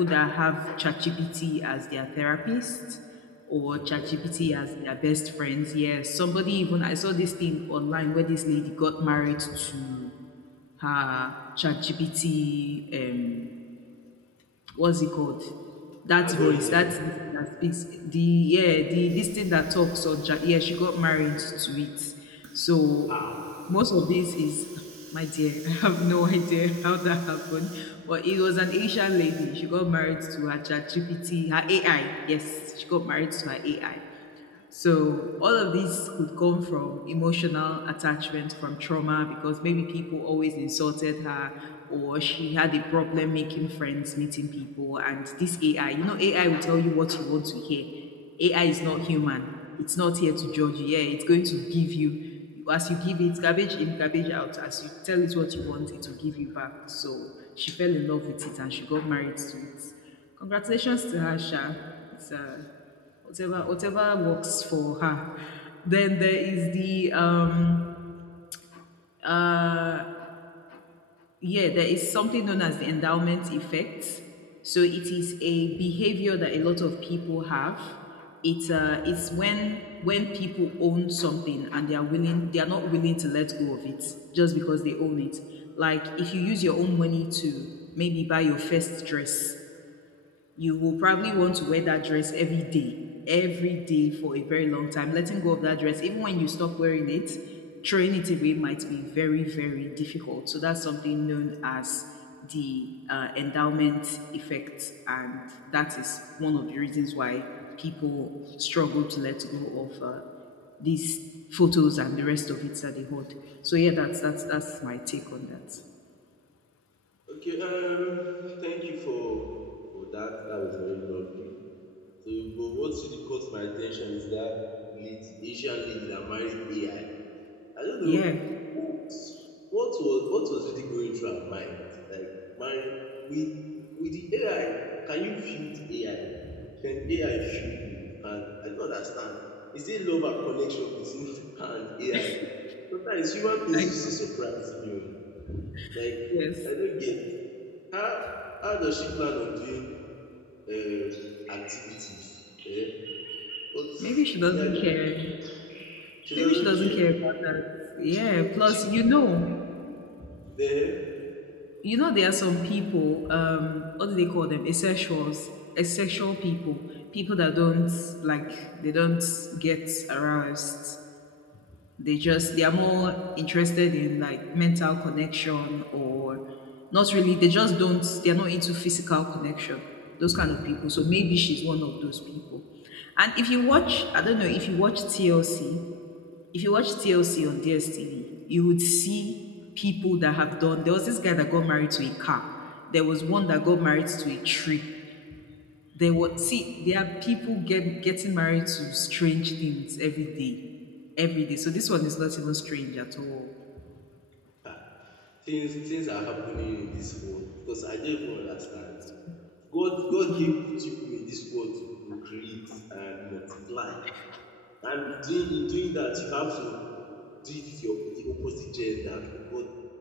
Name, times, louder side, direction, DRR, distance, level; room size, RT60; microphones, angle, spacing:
voice 1, 0.0-2.8 3.5-10.1 10.8-13.5 14.7-15.5 16.0-23.1 23.7-24.7 25.1-34.0 34.7-47.9 48.4-49.5 49.8-52.2 52.7-57.3 57.6-59.7 60.4-61.8 62.3-62.6 63.2-67.9 68.7-68.8 69.2-70.3 70.7-70.8 71.4-74.2 74.6-77.9 78.4-85.3 85.8-89.5 90.6-93.0 93.3-97.4 97.8-102.0 102.4-107.5 107.8-108.3 108.6-110.2 110.8-111.2 111.5-113.3 113.6-115.6 128.0-128.4 142.1-142.4 143.7-143.9 145.8-146.0 146.3-146.5 154.0-155.3 156.4-157.6 158.0-159.6 161.8-165.5 165.8-166.8 167.1-171.0 172.0-176.4 176.9-179.8 180.2-185.9 186.5-189.4 189.8-192.4 192.9-194.9 196.0-200.6 201.2-203.5 209.3-209.4 210.4-210.5 212.7-212.8, left 5 dB, 85° left, 8 dB, 0.5 m, -26 dB
voice 2, 3.7-4.1 16.2-16.8 23.1-23.4 48.9-49.1 55.5-55.7 63.6-63.7 75.7-75.9 78.8-79.1 117.3-119.5 119.9-121.5 122.3-124.6 124.9-127.0 127.8-128.3 128.7-129.4 129.7-131.8 132.1-132.9 133.3-133.5 133.9-134.8 135.1-136.5 136.8-139.4 139.7-142.3 142.9-145.1 145.5-146.2 146.6-147.2 147.9-148.3 148.6-149.9 150.7-151.2 151.5-152.3 152.6-152.9 153.7-154.2 154.5-154.9 156.3-157.0 158.1-158.9 159.4-159.5 160.4-161.0 180.3-180.4 204.6-204.8 205.1-209.0 209.7-212.6 212.9-213.4 213.7-214.0 214.8-216.8 217.4-219.7, left 1 dB, 25° left, 0 dB, 2.0 m, -32 dB
Hiss, 19.1-29.5, right 5 dB, 85° right, 1.6 m, -49 dB
Bird vocalization bird call bird song, 150.7-157.3, right 1 dB, ahead, 3.5 m, -43 dB
19.0 x 6.9 x 9.2 m, 2.8 s
head